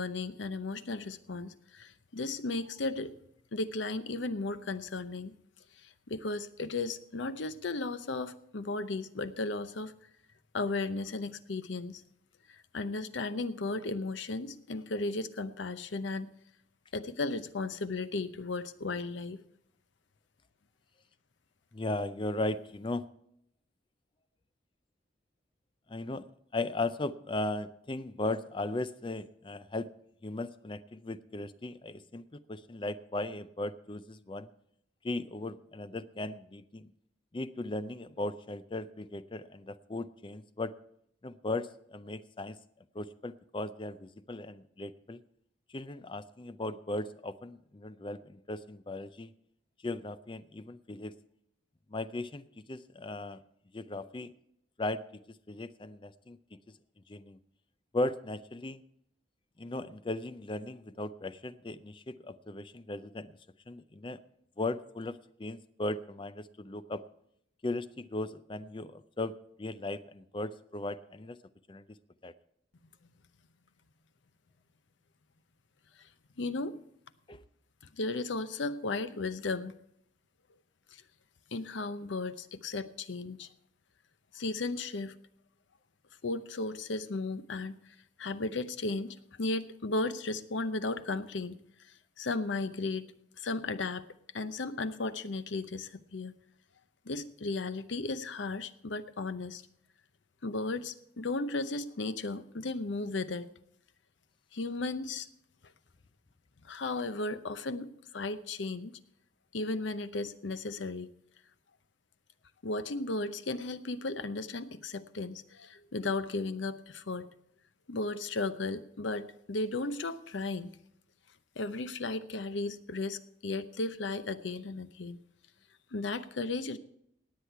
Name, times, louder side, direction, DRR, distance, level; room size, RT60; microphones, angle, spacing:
voice 1, 0.0-3.1 3.5-5.3 5.8-9.9 10.5-12.0 12.5-16.3 16.9-19.4 76.4-76.8 77.9-79.7 80.9-81.0 81.5-83.5 84.3-85.1 86.2-91.6 92.2-93.0 93.4-94.1 94.3-96.3 97.1-99.6 100.4-103.5 104.5-105.3 106.6-109.0 109.5-111.1 112.6-117.3 117.9-120.7 121.6-125.2 125.9-126.8, left 3 dB, 75° left, 13 dB, 0.7 m, -35 dB
voice 2, 21.7-23.1 25.9-26.3 26.5-29.9 30.2-34.5 35.0-36.9 37.3-40.7 41.2-42.6 42.9-45.2 45.7-49.3 49.8-51.1 51.9-53.4 53.7-54.3 54.8-55.2 55.5-56.6 57.1-57.4 57.9-58.8 59.6-63.4 63.7-64.2 64.6-67.0 67.6-71.4 71.7-71.8 72.2-72.3 77.3-77.4, left 2 dB, 25° left, 13 dB, 0.5 m, -37 dB
18.0 x 8.4 x 4.6 m, 0.73 s
head